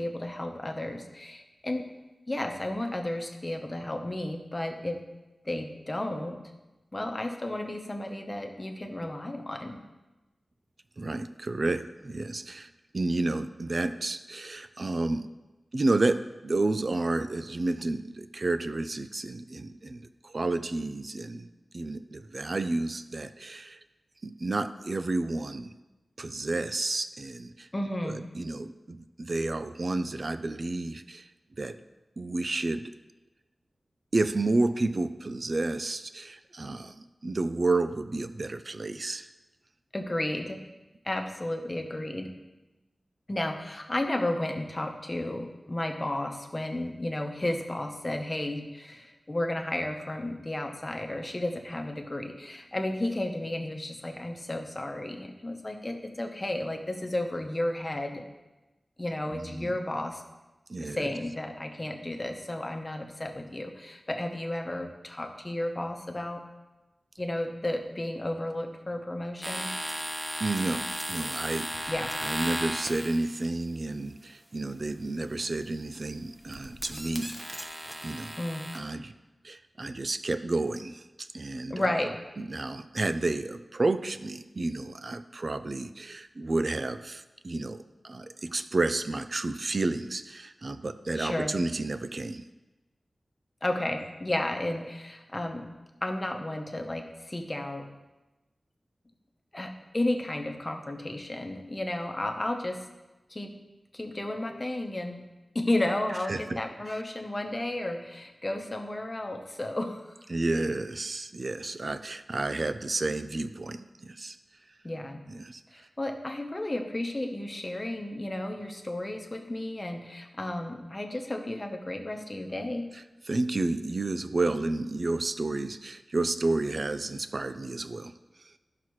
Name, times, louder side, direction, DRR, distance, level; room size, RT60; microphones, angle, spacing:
voice 1, 0.0-1.9 2.3-5.0 5.4-6.4 6.9-9.8 27.7-28.2 39.9-40.6 41.0-42.3 43.3-58.2 59.0-60.2 60.8-66.4 67.2-69.7 71.9-72.1 78.4-78.7 81.7-82.2 91.1-91.5 93.6-95.7 96.0-97.9 99.5-102.9 103.3-103.5 103.9-105.2 105.5-110.0 114.8-115.2 115.7-122.9, left 1 dB, 25° left, 3 dB, 0.9 m, -33 dB
voice 2, 11.0-15.3 15.7-21.5 21.7-23.8 24.2-25.8 26.2-27.7 28.0-31.3 31.6-31.8 32.2-32.8 34.1-39.3 59.3-59.7 60.7-61.1 70.4-71.9 72.2-77.7 78.0-78.4 78.7-79.1 79.4-81.9 82.4-92.4 106.3-106.6 106.9-107.0 110.3-114.4 115.3-115.6 122.9-128.1, right 2 dB, 50° right, 11 dB, 0.4 m, -31 dB
sound 1, 69.4-73.4 75.4-75.8 76.2-78.8, equal, 25° right, 0.9 m, -35 dB
12.5 x 5.8 x 3.1 m, 1.1 s
wide cardioid pair, 90°, 0 cm